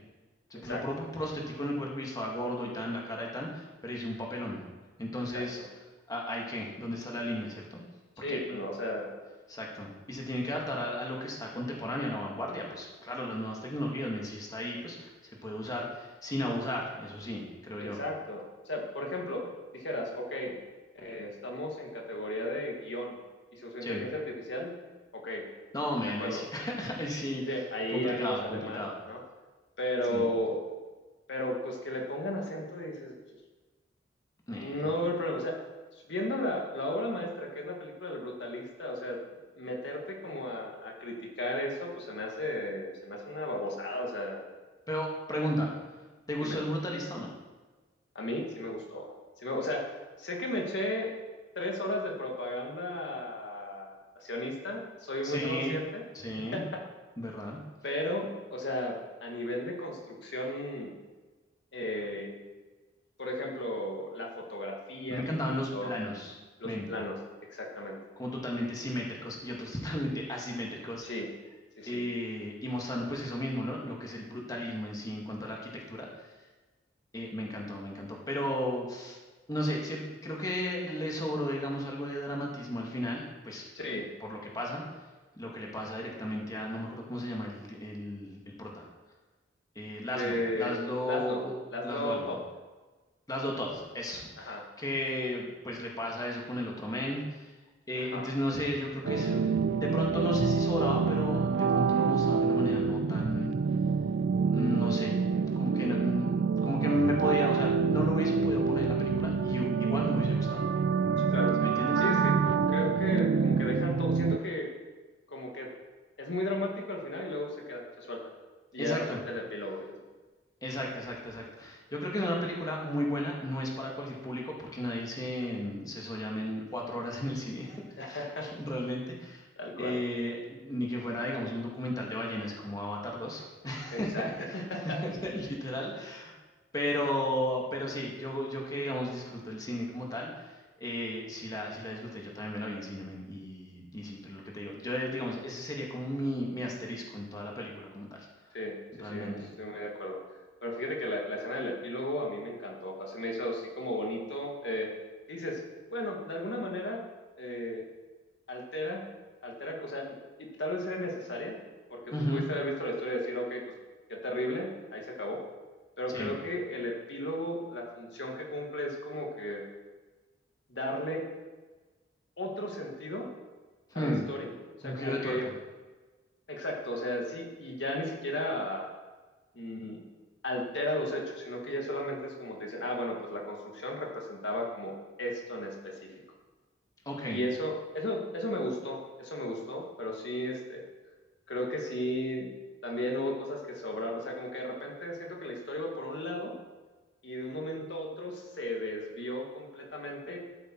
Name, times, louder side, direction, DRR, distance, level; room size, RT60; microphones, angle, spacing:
voice 1, 0.5-4.6 5.0-5.6 6.1-7.8 8.3-8.6 9.5-18.0 23.8-24.0 25.7-27.6 27.9-28.9 30.1-30.3 34.5-34.9 44.9-45.8 46.3-47.3 55.2-55.8 56.1-56.6 57.2-57.6 65.1-66.3 66.6-66.9 68.2-71.1 71.9-76.3 77.1-79.2 79.5-83.6 84.2-84.8 85.3-88.9 89.8-91.6 91.8-92.4 93.3-97.5 97.9-103.6 104.5-105.2 105.6-106.3 106.6-110.6 111.6-112.0 118.8-119.2 120.6-129.5 129.8-134.1 134.5-136.3 136.7-148.2 149.0-149.5 162.1-162.5 166.1-166.3 173.9-174.2 174.8-175.5 187.1-187.4, left 1 dB, 20° left, -1 dB, 1.8 m, -34 dB
voice 2, 5.3-5.6 8.2-9.3 17.8-19.5 19.7-20.5 20.9-23.2 23.5-24.7 25.1-25.5 26.2-26.4 27.4-29.2 29.8-30.7 31.3-33.1 34.6-35.6 36.1-39.2 39.6-44.5 46.4-46.6 48.2-51.1 51.6-56.0 56.5-56.8 57.8-60.9 61.7-62.3 63.2-65.9 66.6-67.2 67.5-68.0 71.0-71.3 71.8-72.0 83.8-84.1 90.1-90.8 91.1-91.4 91.7-92.4 94.4-94.6 98.0-98.3 111.2-111.6 112.0-112.4 112.7-114.7 115.3-115.7 116.2-118.2 118.7-120.0 125.4-125.5 128.0-128.5 129.6-129.9 133.9-135.0 148.5-150.2 150.6-154.9 155.3-155.6 155.9-157.0 157.4-157.8 158.5-159.0 159.4-161.6 161.9-163.6 164.1-165.4 166.0-169.6 170.7-171.2 172.4-173.3 173.9-174.5 174.8-175.5 176.5-178.9 179.6-180.0 180.4-186.1 187.3-190.9 191.5-192.5 192.8-196.5 197.2-200.4, left 1 dB, 75° left, 1 dB, 1.8 m, -35 dB
sound 1, 99.0-114.4, right 5 dB, 65° right, 0.4 m, -27 dB
12.0 x 8.3 x 4.5 m, 1.3 s
head